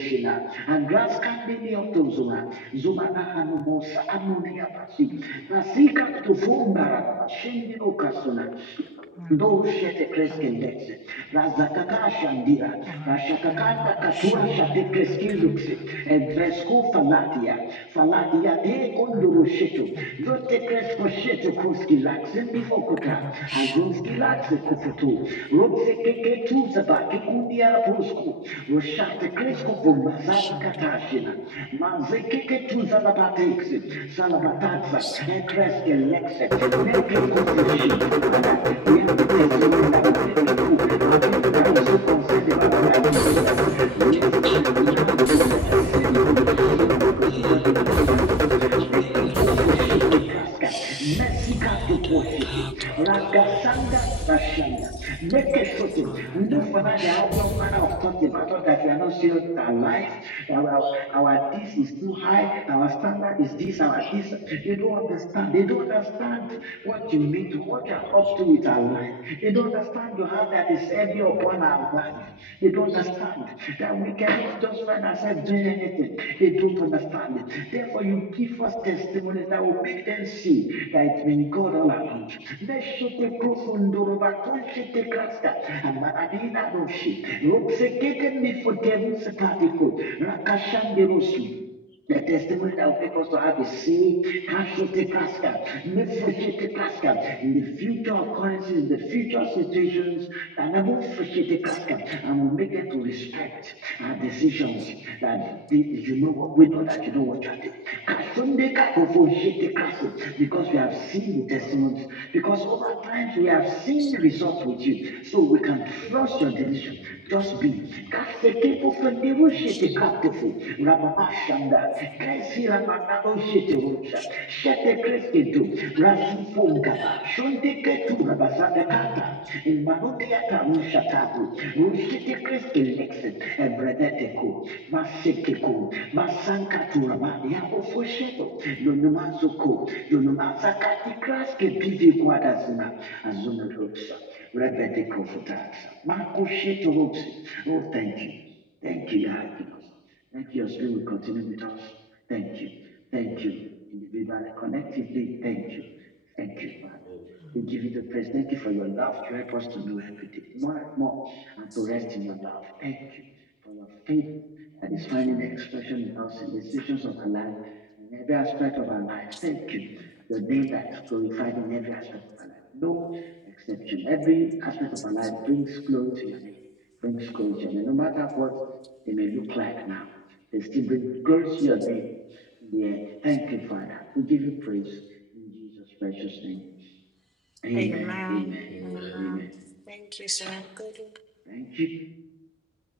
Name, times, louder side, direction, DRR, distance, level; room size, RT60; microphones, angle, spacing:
voice 1, 0.0-8.8 9.3-91.5 92.1-148.3 148.8-149.8 150.3-151.9 152.3-152.7 153.1-153.6 153.9-155.8 156.3-157.0 157.5-163.2 163.6-164.3 164.8-167.5 168.0-172.1 172.4-173.3 173.7-176.5 177.0-178.5 179.1-180.1 180.5-182.0 182.3-185.0 185.3-185.7 186.0-186.6 187.6-188.7 189.1-189.5 190.5-190.6 191.5-191.9, right 2 dB, 55° right, -3 dB, 3.9 m, -24 dB
voice 2, 8.8-9.2 10.4-10.5 12.0-12.1 38.3-38.4 52.9-53.8 54.2-54.3 56.6-56.7 57.2-57.8 60.5-60.6 60.9-61.2 62.1-62.3 63.5-64.2 66.5-67.5 68.0-68.1 70.9-71.4 111.6-112.0 114.1-114.2 116.0-116.3 117.1-117.3 119.8-120.3 153.2-153.5 157.0-157.4 188.7-189.3, equal, 45° left, 2 dB, 4.7 m, -40 dB
voice 3, 14.0-14.3 15.4-15.6 19.1-19.2 20.3-20.4 22.6-22.7 23.2-23.8 24.1-24.2 24.8-24.9 29.5-29.6 30.3-30.6 33.9-34.1 34.6-35.4 43.6-43.8 44.1-45.3 45.8-46.2 46.5-46.7 47.3-47.8 48.8-49.6 50.7-51.2 51.5-52.1 52.4-53.1 56.0-57.2 114.0-114.1 157.4-157.5 164.9-165.6 170.0-170.1 187.7-188.6 188.8-189.5 189.9-191.1, equal, ahead, 8 dB, 1.3 m, -35 dB
sound 1, 36.5-50.2, right 1 dB, 15° right, 1.1 m, -20 dB
sound 2, 43.1-44.7 45.2-47.6 47.9-48.7 49.3-50.4 51.1-53.0 53.7-56.1 57.3-58.1, left 1 dB, 30° left, 4.1 m, -30 dB
27.5 x 21.0 x 4.7 m, 0.93 s
head